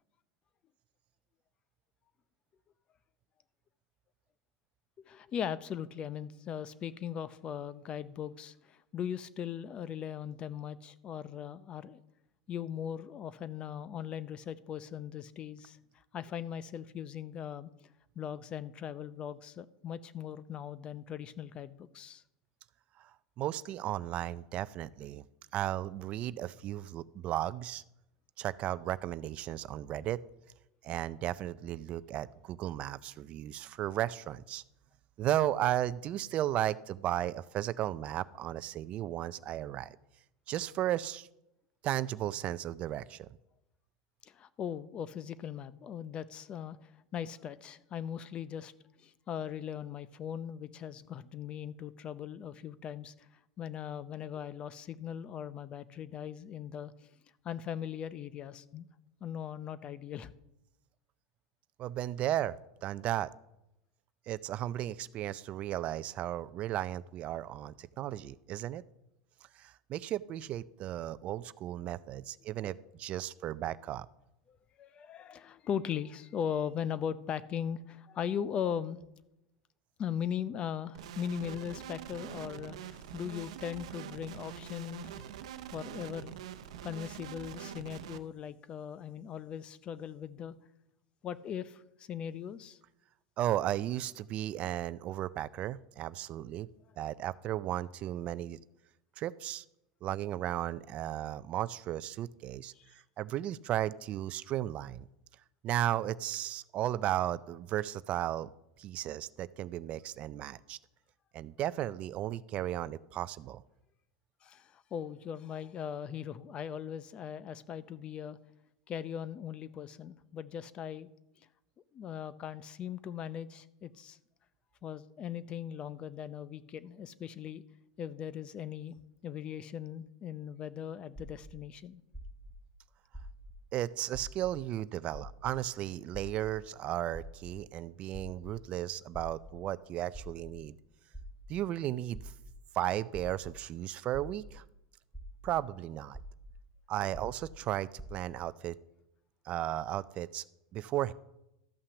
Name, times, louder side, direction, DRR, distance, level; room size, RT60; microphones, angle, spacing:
voice 1, 5.1-12.0 12.5-15.8 16.1-17.7 18.2-22.2 44.2-48.7 49.0-53.1 53.6-56.9 57.4-58.9 59.2-60.3 74.5-79.0 80.0-85.2 85.7-86.3 86.8-90.6 91.2-92.8 102.7-102.8 114.4-118.4 118.9-121.1 121.9-124.2 124.8-127.6 128.0-129.0 129.2-132.0, left 9 dB, 35° left, 17 dB, 0.6 m, -39 dB
voice 2, 23.4-25.2 25.5-27.8 28.4-30.2 30.8-34.6 35.2-40.0 40.5-41.3 41.8-43.3 61.8-63.3 64.3-68.8 69.6-74.1 93.4-96.7 97.0-98.6 99.2-99.6 100.0-105.1 105.6-108.5 108.8-110.8 111.3-113.6 133.7-140.8 141.5-142.3 142.7-144.6 145.4-146.2 146.9-148.8 149.5-150.4 150.7-151.1, right 13 dB, 40° right, 17 dB, 0.4 m, -35 dB
sound 1, 80.9-88.2, right 10 dB, 85° right, 0.7 m, -45 dB
sound 2, 131.2-131.5 132.1-132.5 133.1-133.5 134.1-134.5 135.1-135.5 136.1-136.5 137.1-137.5 138.1-138.5 139.1-139.5 140.1-140.5 141.1-141.5 142.1-142.5 143.1-143.5 144.1-144.5 145.1-145.5 146.1-146.5 147.1-147.5 148.0-148.1, right 1 dB, ahead, 1.1 m, -45 dB
13.0 x 5.7 x 6.9 m, 0.88 s
supercardioid pair, 125°, 3 cm